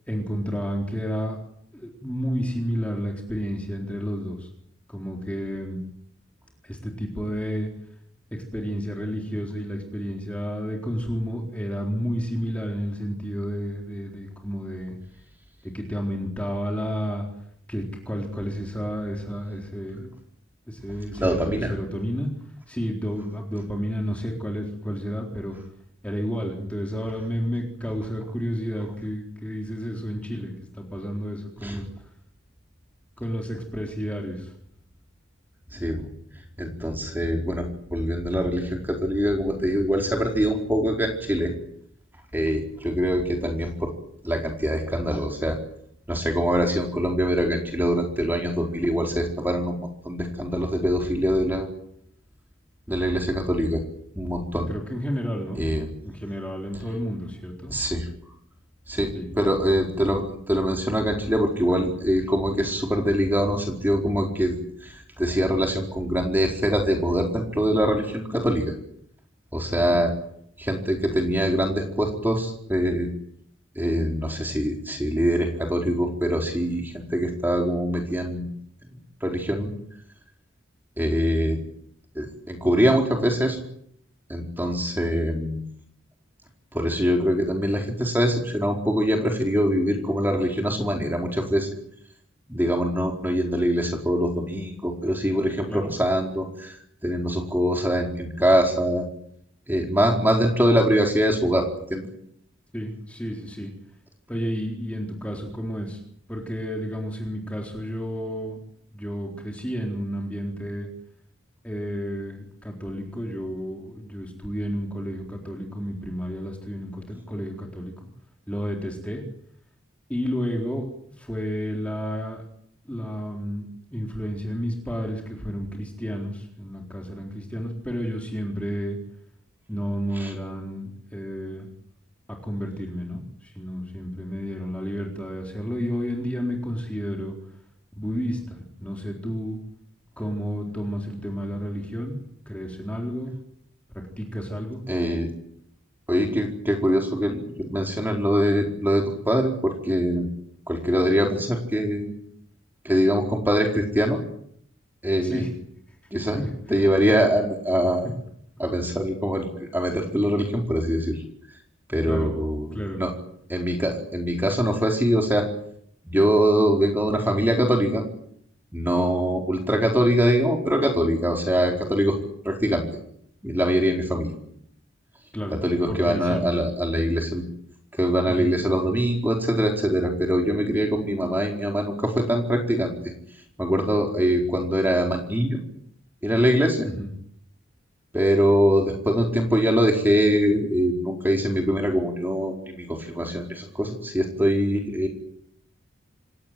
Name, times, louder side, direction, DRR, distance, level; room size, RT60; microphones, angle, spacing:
voice 1, 0.1-1.4 1.7-4.5 4.9-5.8 6.6-7.7 8.3-15.0 15.7-17.3 17.7-20.1 20.7-22.3 22.7-25.6 26.0-31.9 33.2-34.5 54.7-55.7 56.0-57.7 59.1-59.3 69.8-70.0 95.7-95.9 102.7-103.7 104.3-106.0 106.3-108.6 108.9-110.9 111.6-117.9 118.5-119.2 120.1-120.9 121.2-122.4 122.9-129.0 129.7-131.7 132.3-137.4 138.0-139.6 140.2-142.2 142.5-143.3 143.9-144.8 155.2-155.5 156.3-156.8 158.0-158.1 162.0-162.3 162.7-163.0 175.3-175.6 175.9-176.4 178.3-178.5 186.8-187.1, equal, 5° left, 0 dB, 4.1 m, -31 dB
voice 2, 21.2-21.7 31.6-31.8 35.7-36.1 36.6-41.5 42.3-43.9 44.2-45.6 46.1-49.8 50.0-51.7 52.9-53.8 54.2-54.7 55.6-55.9 57.7-58.1 58.9-64.6 64.8-68.7 69.5-70.1 70.6-73.1 73.8-78.4 79.2-79.7 81.0-81.6 82.1-83.6 84.3-85.6 86.7-91.7 92.5-96.7 97.0-99.0 99.7-102.1 130.2-130.3 144.9-145.3 146.1-150.3 150.7-152.1 152.8-154.2 155.0-155.5 156.1-156.4 156.7-158.1 158.6-161.2 161.9-163.1 163.5-165.5 166.0-168.0 168.7-172.2 172.4-172.8 173.4-174.3 175.5-177.4 178.0-182.9 183.6-185.6 186.2-186.9 188.1-195.1, equal, 10° right, 1 dB, 4.7 m, -23 dB
27.0 x 17.5 x 9.4 m, 0.68 s
head